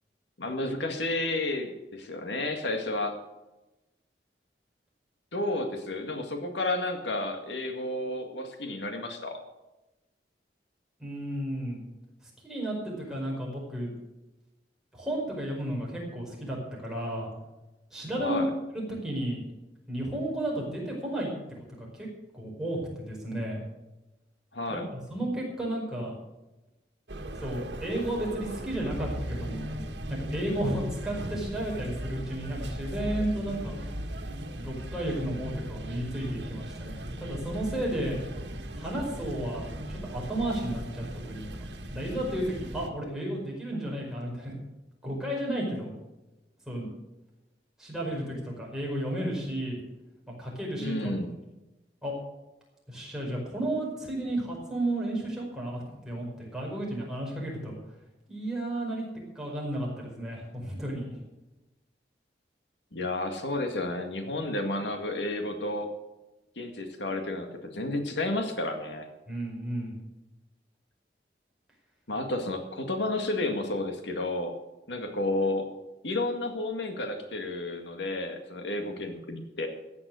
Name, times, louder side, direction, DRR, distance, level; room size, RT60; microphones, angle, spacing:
voice 1, 0.4-3.2 5.3-9.4 18.2-18.5 24.5-24.9 50.8-51.3 62.9-65.9 66.6-69.1 72.1-74.5 74.9-75.7 76.0-79.7, left 2 dB, 90° left, 5 dB, 2.0 m, -31 dB
voice 2, 11.0-11.8 12.4-13.9 14.9-16.6 16.8-17.3 17.9-18.4 18.7-19.4 19.9-21.3 21.8-22.1 22.3-23.6 24.7-26.1 27.4-29.8 30.1-33.8 34.6-38.2 38.8-41.6 41.9-44.6 45.0-45.9 46.7-46.9 47.8-49.8 50.3-51.1 52.0-52.1 52.9-57.7 58.3-59.0 59.3-61.2 69.3-70.0, right 1 dB, 5° right, -3 dB, 5.1 m, -33 dB
sound 1, 27.1-42.9, right 1 dB, 85° right, 1.6 m, -38 dB
15.0 x 9.7 x 6.3 m, 1.0 s
head